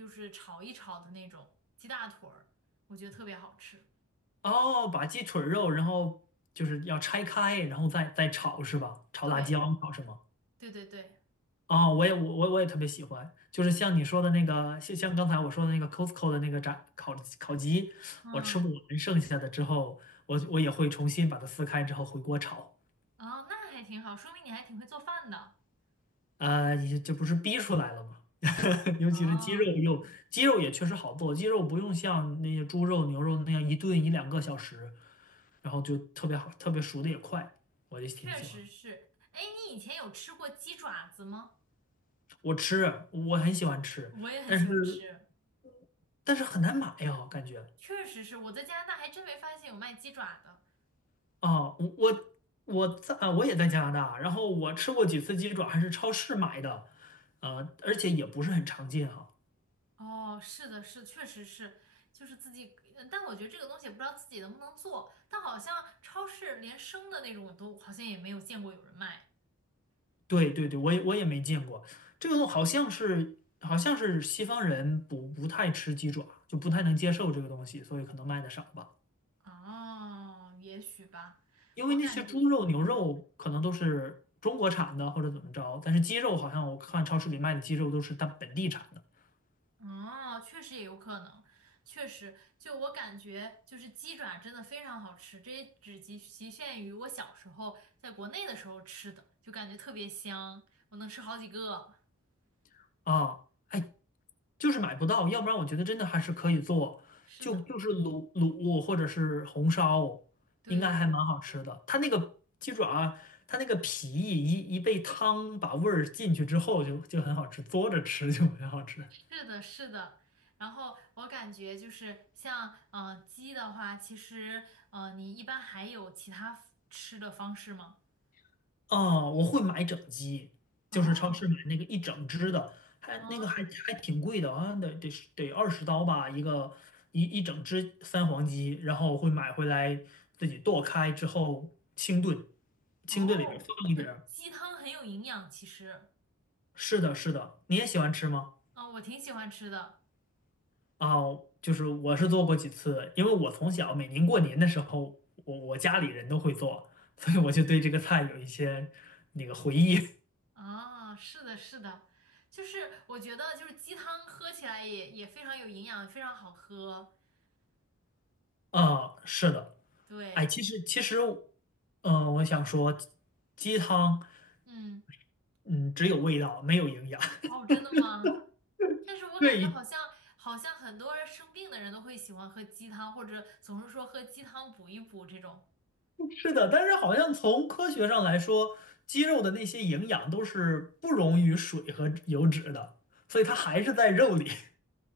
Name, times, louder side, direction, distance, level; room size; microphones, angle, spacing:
voice 1, 0.0-1.5 1.8-2.4 2.9-3.8 9.2-9.5 10.6-11.2 18.2-18.7 23.2-25.5 29.1-29.7 38.1-39.1 39.3-41.5 44.1-45.2 47.8-50.6 60.0-69.2 79.4-82.4 82.8-83.0 89.8-102.0 107.3-107.7 110.6-111.1 119.1-126.6 126.9-128.0 130.9-131.4 133.2-133.7 143.1-143.6 144.0-146.1 148.8-150.0 160.6-167.1 170.1-170.5 174.7-175.0 177.5-178.3 179.1-185.6, right 3 dB, 85° right, 2.0 m, -43 dB
voice 2, 4.4-6.1 6.6-10.2 11.7-22.7 26.4-28.2 28.4-34.9 35.6-37.5 37.9-38.3 42.4-44.1 44.5-45.0 45.7-45.8 46.3-47.7 51.4-52.2 52.7-57.2 57.4-59.2 70.3-73.3 73.6-78.9 81.8-84.1 84.4-89.0 103.1-103.4 103.7-103.9 104.6-110.2 110.7-112.3 112.6-119.1 128.9-130.5 130.9-132.7 133.0-136.7 137.1-140.0 140.4-141.7 142.0-142.4 143.1-143.4 143.8-144.1 146.8-148.5 151.0-155.1 155.5-156.8 157.2-160.1 168.7-169.7 170.4-171.4 172.0-173.0 173.6-174.3 175.7-177.4 177.7-178.3 178.8-179.0 179.4-179.7 186.2-192.9 193.3-194.7, left 2 dB, 35° left, 1.0 m, -29 dB
15.0 x 5.7 x 5.4 m
head